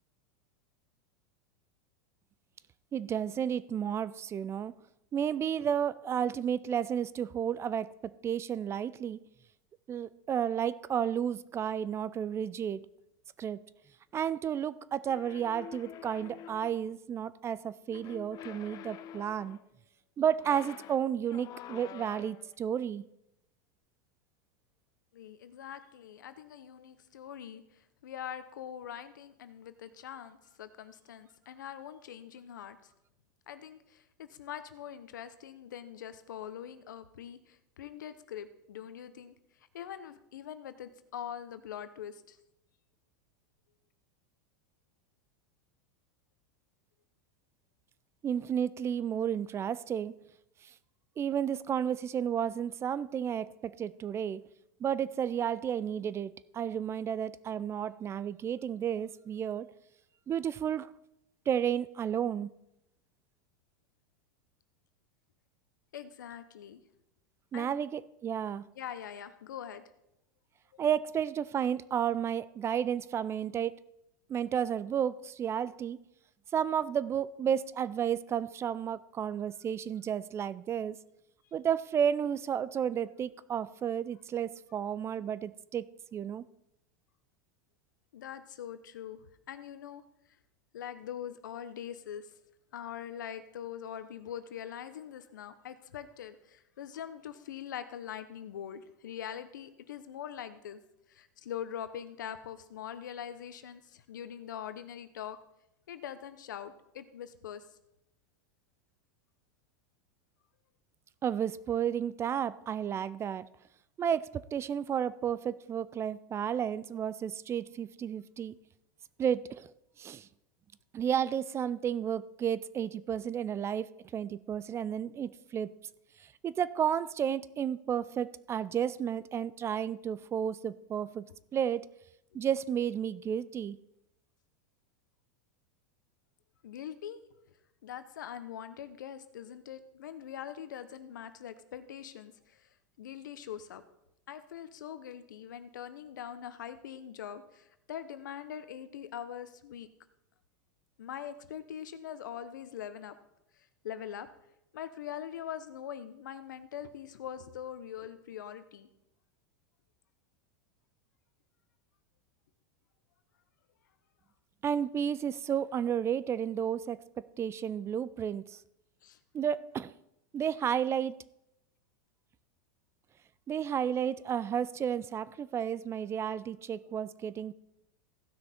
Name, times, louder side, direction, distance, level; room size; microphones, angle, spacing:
voice 1, 2.9-4.7 5.1-9.2 9.9-12.8 13.4-13.6 14.1-19.6 20.2-23.0 48.2-50.1 51.2-54.4 54.8-59.7 60.3-60.9 61.5-62.5 67.5-68.6 70.8-73.8 74.3-76.0 76.5-81.0 81.5-86.4 111.2-113.5 114.0-118.6 119.2-119.7 120.0-120.3 120.9-125.7 126.4-131.2 131.5-131.9 132.3-133.8 164.6-168.6 169.3-169.9 170.3-171.2 173.5-177.5, right 8 dB, 25° right, 0.4 m, -32 dB
sound 1, 15.0-16.9 17.9-19.7 20.3-22.6, left 11 dB, 40° left, 0.6 m, -48 dB
voice 2, 25.1-32.8 33.5-39.3 39.7-42.4 65.9-66.8 67.5-67.8 68.8-69.8 70.7-70.8 88.1-89.2 89.5-90.0 90.7-92.3 92.7-100.8 101.1-105.4 105.9-107.6 132.3-132.4 136.6-137.2 137.8-142.7 143.0-143.8 144.3-149.9 151.0-153.2 153.8-154.3 154.7-158.9 169.0-169.2, left 9 dB, 80° left, 0.9 m, -43 dB
15.5 x 6.2 x 4.3 m
hypercardioid pair, 105°, 10 cm